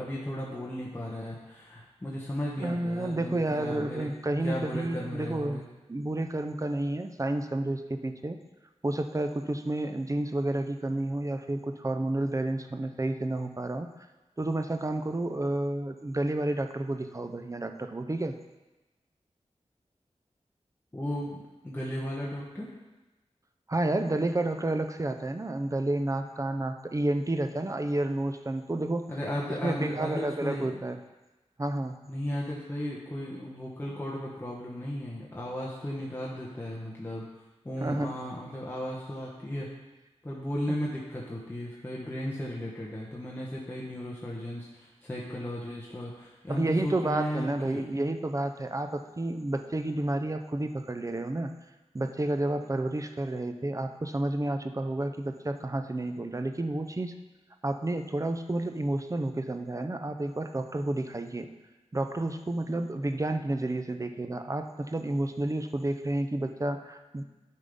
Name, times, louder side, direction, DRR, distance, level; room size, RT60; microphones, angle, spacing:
voice 1, 0.0-4.1 4.4-5.6 20.9-22.7 29.1-30.7 32.1-37.2 37.6-39.7 40.2-47.9, left 1 dB, 20° left, -5 dB, 1.1 m, -35 dB
voice 2, 2.6-5.6 5.9-8.4 8.8-13.9 14.4-18.3 23.7-29.1 29.6-31.0 31.6-32.0 37.8-38.1 40.7-40.8 46.5-51.5 51.9-57.1 57.6-61.5 61.9-67.2, right 1 dB, 30° right, 7 dB, 0.6 m, -30 dB
9.9 x 3.7 x 5.3 m, 1.1 s
wide cardioid pair, 75°, 12 cm